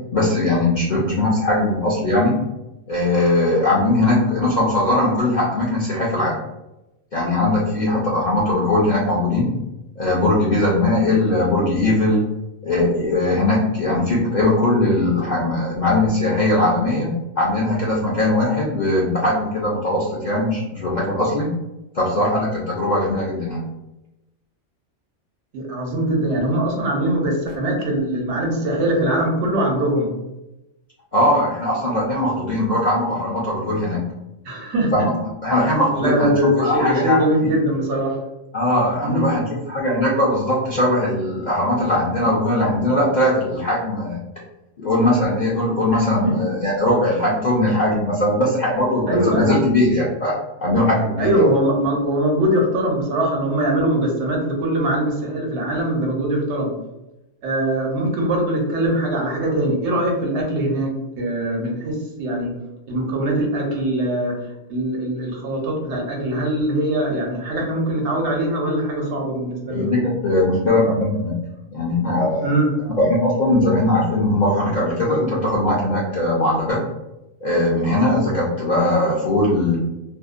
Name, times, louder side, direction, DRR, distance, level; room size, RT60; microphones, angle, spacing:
voice 1, 0.1-2.3 2.9-6.4 7.1-9.5 10.0-12.2 12.6-21.5 21.9-23.6 31.1-34.0 34.9-35.2 35.4-37.2 38.5-44.2 44.8-50.3 50.6-51.4 69.7-71.3 71.7-72.5 73.0-76.8 77.4-79.8, left 1 dB, 55° left, -5 dB, 0.5 m, -20 dB
voice 2, 25.5-30.2 34.4-34.9 36.0-38.2 39.0-39.3 45.9-46.3 49.1-49.6 51.2-56.8 57.4-60.9 61.2-62.5 62.9-64.3 64.7-69.9 72.4-73.0, right 1 dB, 70° right, -1 dB, 0.9 m, -22 dB
2.6 x 2.0 x 2.4 m, 0.96 s
omnidirectional pair, 1.3 m